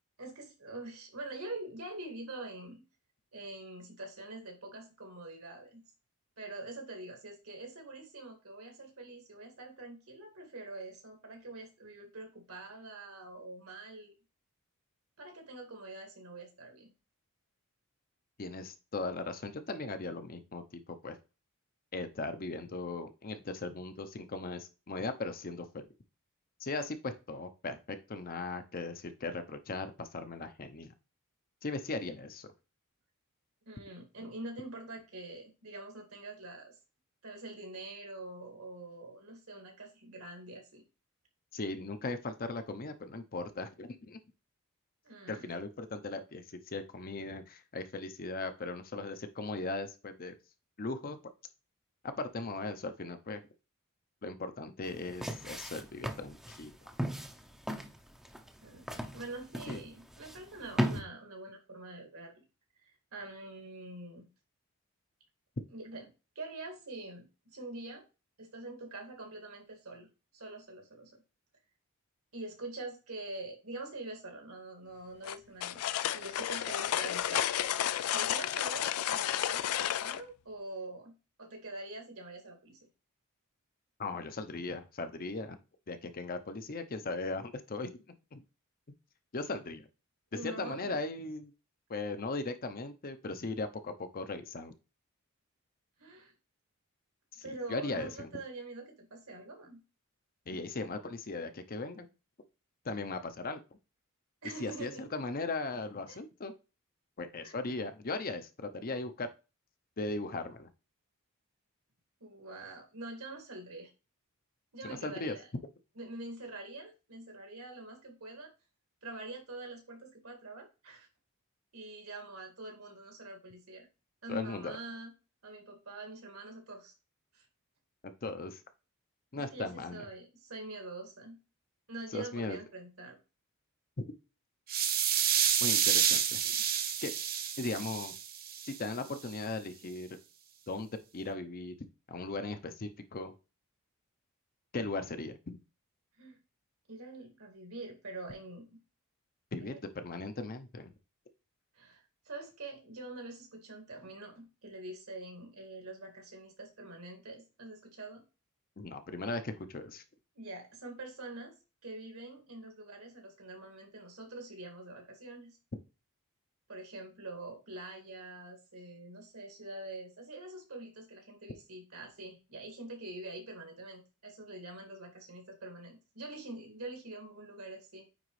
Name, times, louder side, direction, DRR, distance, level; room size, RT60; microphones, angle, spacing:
voice 1, 0.2-2.8 3.3-5.8 6.4-14.1 15.2-16.9 33.7-36.7 37.2-40.8 45.0-45.5 58.6-62.4 62.8-64.3 65.7-66.1 66.4-68.1 68.4-71.2 72.3-75.8 76.1-77.6 78.0-82.9 90.3-91.0 96.0-96.3 97.4-99.8 104.4-105.1 106.1-106.2 107.4-107.6 112.2-113.9 114.7-115.5 116.0-118.5 119.0-121.1 121.7-123.9 124.2-125.1 125.4-126.9 127.3-127.5 129.4-131.4 131.9-133.2 146.2-146.4 146.9-148.8 149.6-149.8 151.7-158.2 160.4-161.6 161.8-165.6 166.7-178.1, right 2 dB, 75° right, 3 dB, 2.1 m, -45 dB
voice 2, 18.4-21.2 21.9-25.8 26.6-30.9 31.6-32.5 41.5-44.2 45.3-50.4 50.8-51.2 52.2-53.4 54.2-56.7 59.7-59.8 84.0-85.6 85.9-87.9 88.3-88.4 89.3-89.9 90.3-91.5 91.9-94.7 97.3-98.3 100.5-102.1 102.8-103.6 104.6-106.5 107.2-109.3 110.0-110.7 114.8-115.4 124.3-124.7 128.0-128.6 129.3-130.0 132.1-132.6 134.0-134.1 135.6-136.5 137.0-137.1 137.6-138.2 138.6-140.1 140.7-141.7 142.1-143.3 144.7-145.6 149.5-150.9 158.8-160.0, left 3 dB, 40° left, 9 dB, 0.7 m, -38 dB
sound 1, 54.8-61.0, equal, ahead, 0.6 m, -38 dB
sound 2, 75.2-80.2, left 11 dB, 75° left, 0.4 m, -32 dB
sound 3, 134.7-138.8, right 9 dB, 45° right, 0.7 m, -29 dB
9.0 x 3.6 x 3.2 m, 0.30 s
head